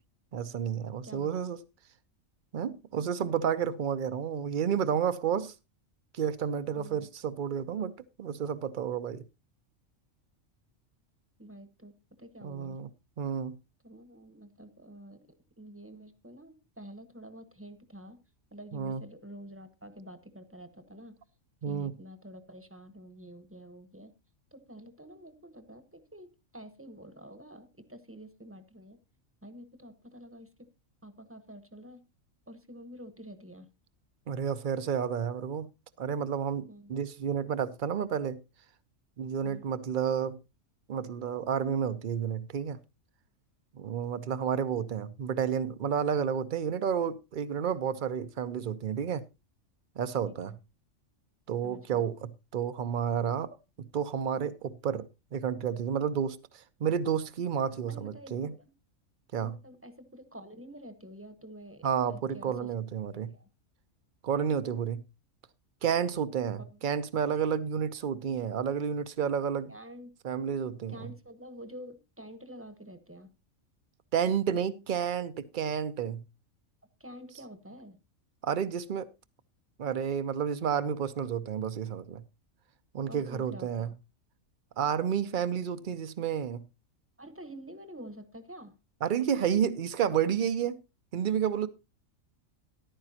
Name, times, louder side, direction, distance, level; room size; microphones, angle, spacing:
voice 1, 0.3-1.6 2.5-5.5 6.1-9.2 12.4-12.9 13.2-13.6 18.7-19.0 21.6-22.0 34.3-35.7 36.0-38.4 39.2-40.4 40.9-42.8 43.7-49.2 50.0-50.6 51.5-53.5 53.8-55.1 55.3-58.6 59.3-59.6 61.8-63.3 64.2-65.0 65.8-69.7 70.2-71.1 74.1-76.2 78.4-79.1 79.8-82.2 82.9-83.9 84.8-86.7 89.0-90.8 91.1-91.7, right 8 dB, 45° right, 0.7 m, -31 dB
voice 2, 1.0-1.5 6.7-7.1 11.4-11.9 12.2-12.8 13.8-15.2 15.6-18.2 18.5-21.1 21.6-24.1 24.5-29.0 29.4-30.5 31.0-32.0 32.5-33.7 36.7-36.9 39.4-39.6 50.3-50.6 51.6-52.1 57.9-58.6 59.4-62.7 63.1-63.5 66.6-66.8 69.7-70.1 70.9-73.3 77.0-78.0 83.1-83.9 87.2-88.7, equal, 10° right, 1.0 m, -48 dB
14.0 x 11.0 x 2.8 m
omnidirectional pair, 1.3 m